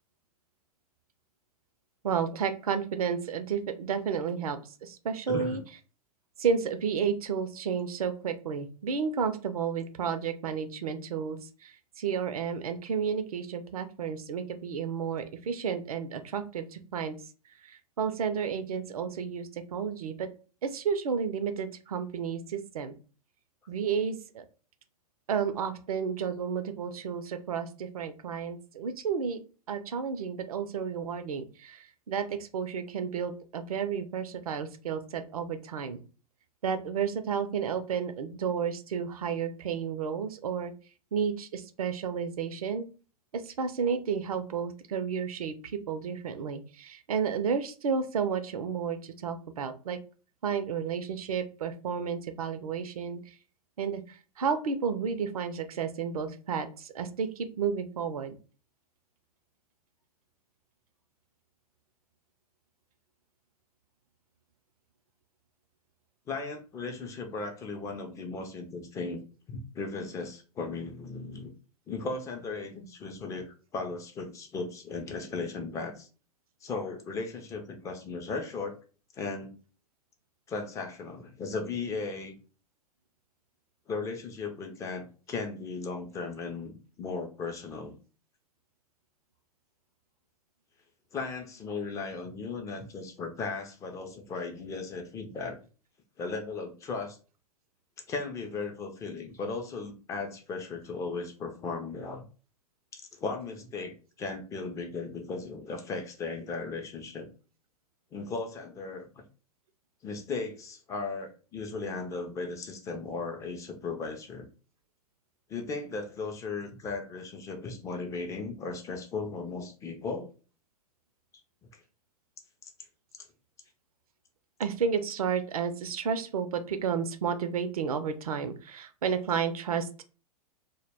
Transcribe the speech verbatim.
Well, tech confidence uh, def- definitely helps, especially since V A tools change so quickly. Being comfortable with project management tools, C R M, and communication platforms make a V A more efficient and attractive to clients. Call center agents also use technology, but it's usually limited to company system. V As um, often juggle multiple tools across different clients, which can be uh, challenging but also rewarding. That exposure can build a very versatile skill set over time. That versatile can open doors to higher paying roles or niche specialization. It's fascinating how both careers shape people differently. And there's still so much more to talk about, like client relationship, performance evaluation, and how people redefine success in both paths as they keep moving forward. Client relationship are actually one of the most interesting differences for me. In call center agents usually follow strict scripts and escalation paths. So relationship with customers are short and transactional. As a V A, the relationship with client can be long term and more personal. Clients may rely on you not just for tasks, but also for ideas and feedback. The level of trust can be very fulfilling, but also adds pressure to always perform well. One mistake can feel bigger because it affects the entire relationship. In call center, mistakes are usually handled by the system or a supervisor. Do you think that closer client relationship is motivating or stressful for most people? I think it starts as stressful but becomes motivating over time. When a client trusts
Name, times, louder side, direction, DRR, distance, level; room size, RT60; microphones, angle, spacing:
voice 1, 2.0-5.8 6.4-17.2 17.6-20.3 20.6-22.9 23.7-24.4 25.3-29.4 29.7-36.0 36.6-40.7 41.1-42.8 43.3-50.0 50.4-53.4 53.8-58.4 124.6-130.0, right 6 dB, 65° right, 10 dB, 0.4 m, -32 dB
voice 2, 5.3-5.6 66.3-69.2 69.5-71.5 71.9-76.1 76.6-78.8 79.1-79.5 80.5-82.3 83.9-87.9 91.1-95.6 96.2-97.2 98.1-102.3 102.9-107.3 108.1-109.1 110.0-114.5 115.5-120.3, left 4 dB, 15° left, 4 dB, 0.3 m, -36 dB
2.2 x 2.1 x 3.2 m, 0.36 s
figure-of-eight pair, 95°, 20 cm